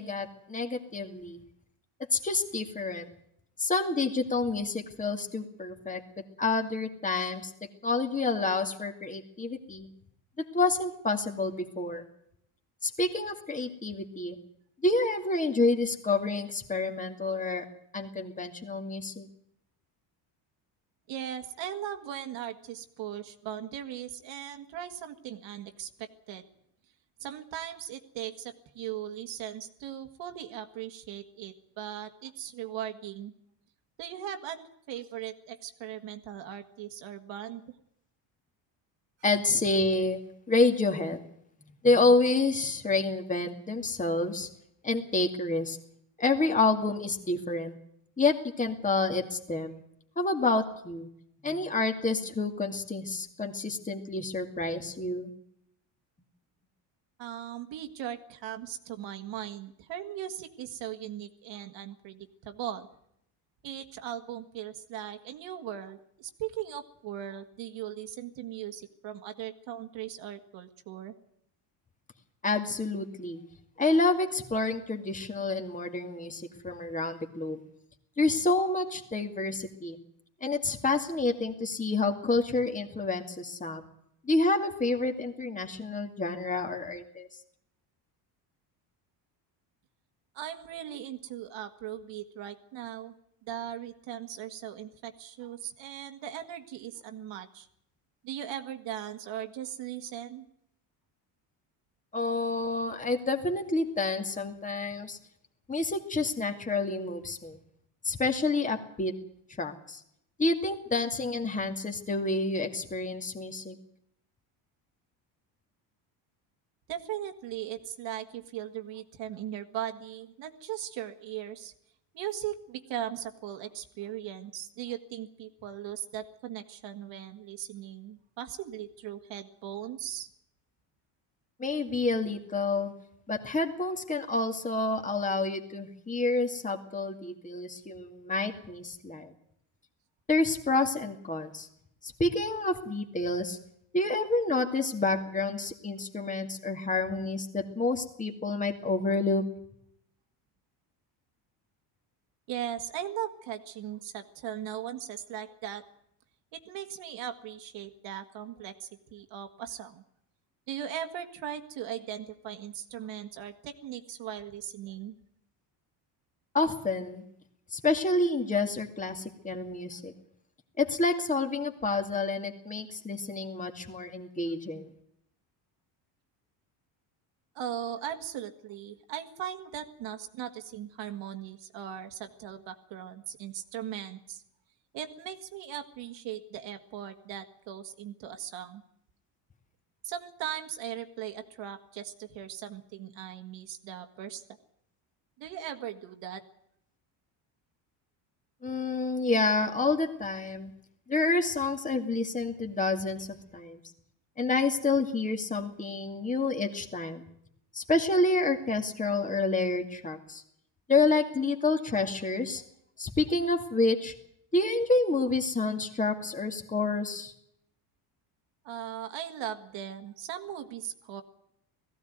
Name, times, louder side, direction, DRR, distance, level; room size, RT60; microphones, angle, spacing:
voice 1, 0.0-1.4 2.1-3.1 3.6-6.0 6.4-7.5 7.8-9.9 10.4-12.0 12.8-14.4 14.8-17.7 17.9-19.3 39.2-40.2 40.5-41.2 41.7-44.5 44.8-45.8 46.2-47.7 48.2-49.8 50.2-51.1 51.4-55.3 72.4-73.4 73.8-77.6 78.2-80.0 80.4-83.8 84.2-87.3 102.1-105.2 105.7-107.6 108.0-109.1 109.6-110.0 110.4-113.8 131.6-132.9 133.3-139.3 140.3-141.7 142.0-143.6 143.9-149.4 166.5-167.2 167.7-170.1 170.8-174.9 198.6-200.7 201.1-203.3 203.5-203.8 204.4-207.2 207.7-210.4 210.9-212.6 213.0-214.1 214.5-217.3, left 3 dB, 15° left, 5 dB, 2.4 m, -28 dB
voice 2, 21.1-26.4 27.2-33.3 34.0-37.6 57.2-62.9 63.6-71.1 90.3-93.2 93.4-97.7 98.2-100.5 116.9-121.7 122.1-130.3 152.5-155.8 156.5-160.0 160.7-165.1 177.6-184.4 184.9-188.8 190.0-194.4 195.4-196.4 218.6-221.2, right 11 dB, 70° right, 5 dB, 2.0 m, -39 dB
18.0 x 15.5 x 9.4 m, 0.74 s
cardioid pair, 115°, 46 cm